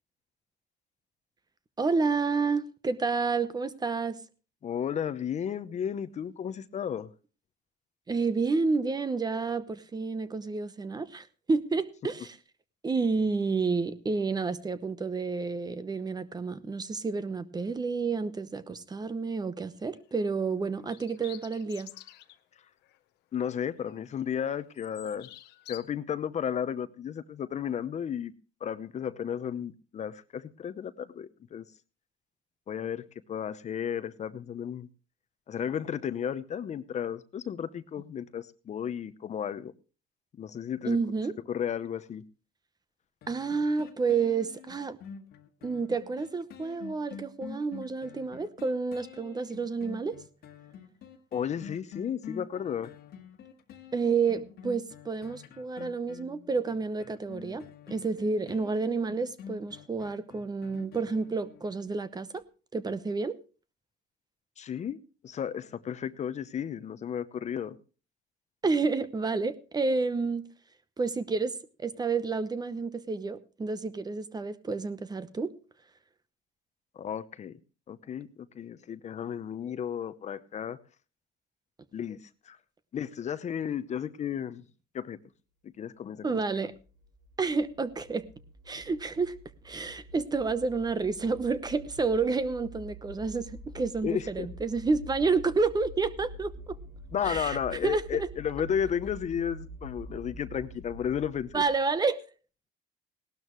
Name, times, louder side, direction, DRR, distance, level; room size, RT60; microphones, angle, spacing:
voice 1, 1.8-4.2 8.1-12.4 12.8-21.9 40.8-41.3 43.3-45.0 45.6-50.2 53.9-62.4 62.7-63.4 68.6-70.5 71.0-75.5 86.2-86.7 87.4-88.3 88.7-89.3 89.6-96.8 97.2-98.3 101.5-102.2, right 4 dB, 25° right, 14 dB, 0.9 m, -30 dB
voice 2, 4.6-7.1 23.3-25.3 25.7-28.3 28.6-31.7 32.7-33.0 33.3-34.9 35.5-39.7 40.4-41.0 41.5-42.2 51.3-52.9 64.6-67.8 77.0-77.6 77.9-80.8 81.9-82.2 82.5-82.6 82.9-84.6 84.9-85.2 85.6-86.2 94.0-94.5 97.1-101.6, left 8 dB, 45° left, 13 dB, 0.8 m, -33 dB
sound 1, 19.7-20.0 20.8-22.4 22.8-23.0 23.4-24.2 24.5-25.8, left 15 dB, 85° left, 0.9 m, -49 dB
sound 2, 43.2-61.9 62.4-62.5, left 6 dB, 70° left, 1.6 m, -47 dB
sound 3, 86.7-101.9, equal, 65° right, 6.2 m, -46 dB
17.5 x 12.5 x 3.1 m, 0.34 s
cardioid pair, 110°, 17 cm